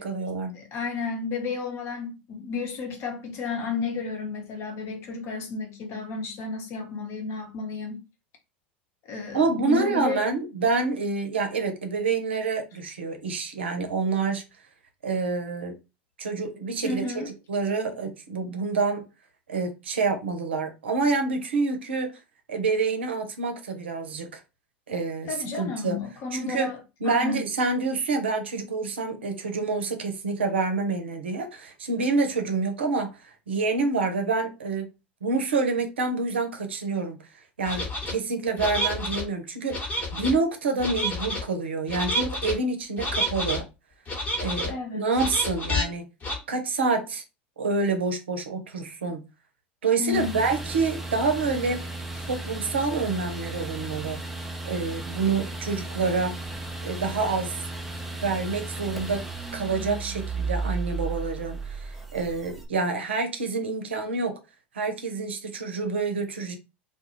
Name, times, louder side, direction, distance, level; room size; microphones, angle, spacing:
voice 1, 0.0-0.6 9.3-14.4 15.0-15.8 16.2-17.0 17.5-19.1 19.5-22.1 22.5-24.4 24.9-26.0 26.3-26.7 27.0-34.9 35.2-37.2 37.6-43.6 44.4-46.1 46.5-47.2 47.6-49.2 49.8-51.8 52.3-54.2 54.6-56.4 56.8-57.6 58.2-59.2 59.5-64.4 64.7-66.6, right 4 dB, 80° right, 0.6 m, -27 dB
voice 2, 0.5-8.0 9.1-10.2 16.8-17.3 25.3-26.8 27.0-27.5 37.7-37.8 44.7-45.1 50.0-50.4, left 4 dB, 45° left, 1.0 m, -32 dB
sound 1, 37.7-38.1 38.6-39.2 39.7-40.3 40.8-41.4 41.9-42.5 43.0-43.6 44.1-44.7 45.1-45.8 46.2-46.4, equal, 30° left, 1.3 m, -29 dB
sound 2, 50.1-62.7, right 3 dB, 5° right, 0.7 m, -35 dB
2.4 x 2.2 x 3.0 m
hypercardioid pair, 80°, 6 cm